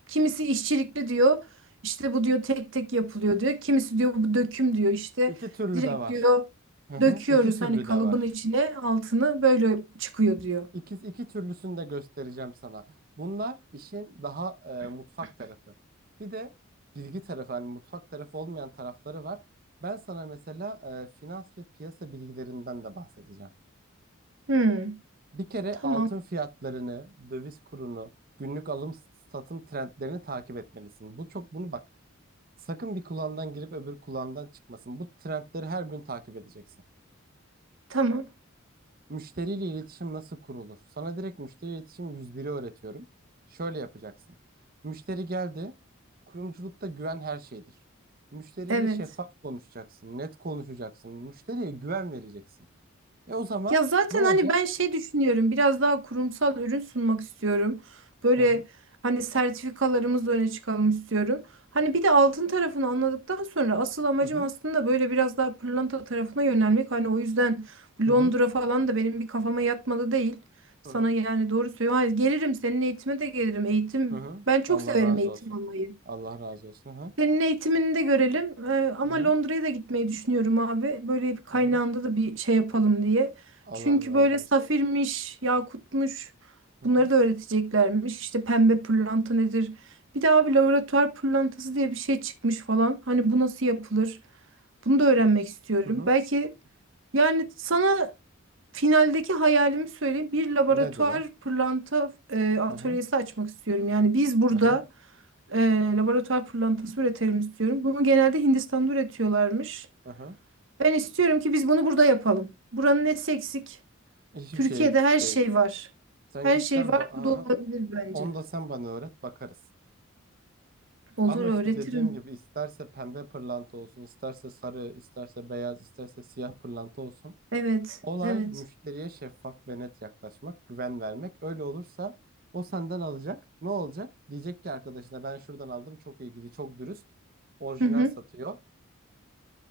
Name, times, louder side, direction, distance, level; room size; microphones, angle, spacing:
voice 1, 0.0-1.4 1.8-5.3 5.7-6.4 7.0-10.7 24.5-25.0 25.8-26.1 37.9-38.3 48.7-49.0 53.7-57.8 58.2-58.6 59.0-61.4 61.7-67.6 68.0-70.4 70.9-74.2 74.5-75.9 77.2-83.3 83.9-86.3 86.8-89.7 90.1-94.2 94.8-96.5 97.1-98.1 98.7-104.8 105.5-109.9 110.8-113.8 114.6-115.9 116.4-116.9 117.2-118.3 121.2-122.1 127.5-128.0 128.2-128.5 137.8-138.1, right 2 dB, 65° right, 1.1 m, -24 dB
voice 2, 5.3-6.1 6.9-8.2 10.7-12.8 13.2-15.7 16.2-16.5 16.9-19.4 19.8-23.5 25.3-28.1 28.4-29.0 29.3-31.8 32.7-36.6 39.1-43.0 43.5-44.1 44.8-45.7 46.3-47.6 48.3-49.1 49.4-52.4 53.3-53.8 54.1-54.5 58.4-58.6 64.2-64.5 68.1-68.3 70.8-71.1 74.1-75.4 76.1-77.1 79.0-79.3 81.5-81.8 83.7-84.4 86.8-87.1 95.8-96.1 100.7-101.2 102.7-103.0 104.5-104.8 110.0-110.4 114.3-114.9 115.2-115.4 116.3-117.5 118.1-119.5 121.3-126.1 126.4-127.3 128.0-132.1 132.5-137.0 137.6-138.0 138.3-138.6, right 2 dB, 45° right, 0.7 m, -36 dB
15.0 x 5.1 x 2.3 m
head